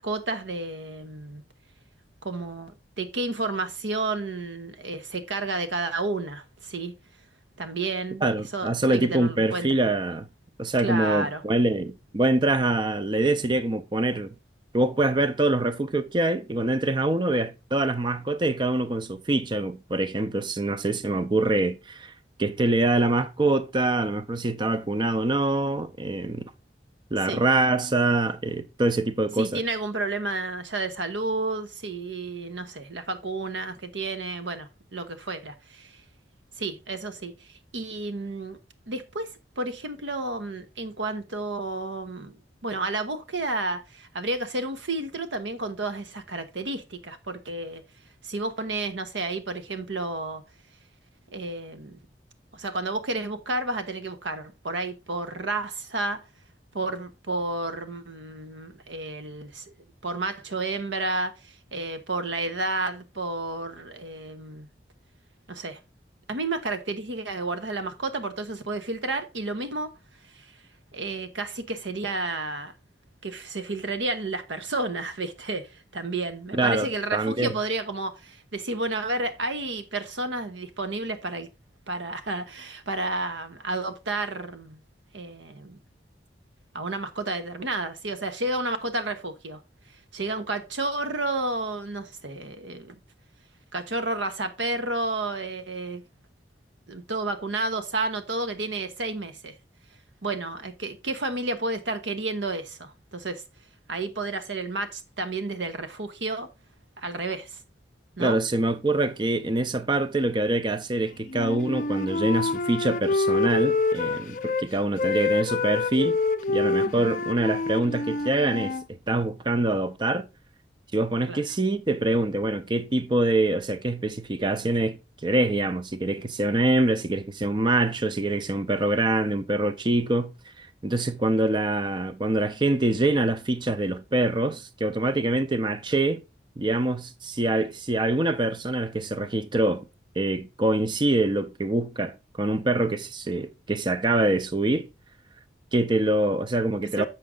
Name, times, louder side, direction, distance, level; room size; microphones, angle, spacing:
voice 1, 0.0-1.4 2.2-6.9 7.6-8.2 8.5-9.7 10.8-11.4 27.3-27.4 29.4-36.0 36.6-38.6 38.9-39.3 39.6-47.8 48.2-50.4 51.3-52.0 52.5-56.2 56.7-59.7 60.0-61.3 61.7-64.7 65.5-65.8 66.3-69.9 70.3-70.5 70.9-72.7 73.2-81.5 81.9-84.8 85.1-85.8 86.7-89.6 90.1-93.0 93.7-96.0 96.9-99.5 100.2-103.4 103.9-106.5 107.0-107.6 108.2-108.4 116.8-117.1 121.3-121.4 147.0-147.1, right 2 dB, 85° right, 1.1 m, -31 dB
voice 2, 8.2-10.3 10.6-14.3 14.7-22.1 22.4-26.5 27.1-29.6 76.5-77.5 108.2-116.2 116.5-118.7 119.1-120.3 120.9-136.2 136.6-139.8 140.2-144.9 145.7-147.1, right 2 dB, 25° right, 0.5 m, -25 dB
Wind instrument woodwind instrument, 111.3-114.6 115.0-118.8, left 3 dB, 45° left, 0.5 m, -26 dB
7.5 x 6.2 x 3.8 m
head